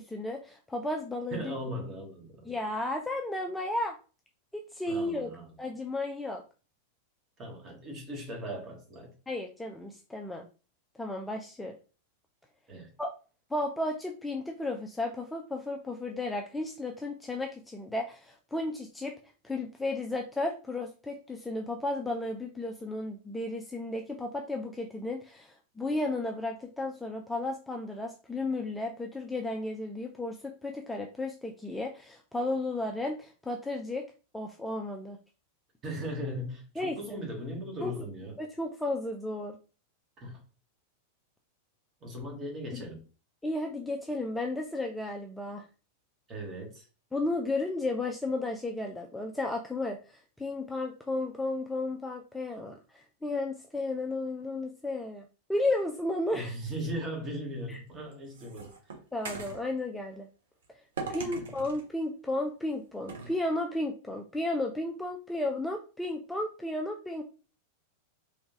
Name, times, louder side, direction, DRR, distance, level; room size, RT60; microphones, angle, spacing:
voice 1, 0.0-1.5 2.5-4.0 4.5-5.3 5.6-6.4 9.3-10.5 11.0-11.7 13.0-13.1 13.5-19.1 19.4-34.0 34.3-35.2 36.8-37.0 37.8-37.9 38.4-39.6 43.4-45.6 47.1-56.5 57.7-57.8 59.1-60.3 61.1-67.2, left 2 dB, 5° left, 2 dB, 0.4 m, -33 dB
voice 2, 1.3-2.5 4.9-5.5 7.4-9.1 12.7-12.9 35.8-38.4 40.2-40.4 42.0-43.0 46.3-46.9 56.3-58.9 61.3-61.5, equal, 25° right, 0 dB, 1.5 m, -38 dB
sound 1, 57.7-59.6 61.0-61.9 63.1-63.3, right 4 dB, 65° right, 0.9 m, -40 dB
3.2 x 2.8 x 2.9 m, 0.36 s
figure-of-eight pair, 90°, 0 cm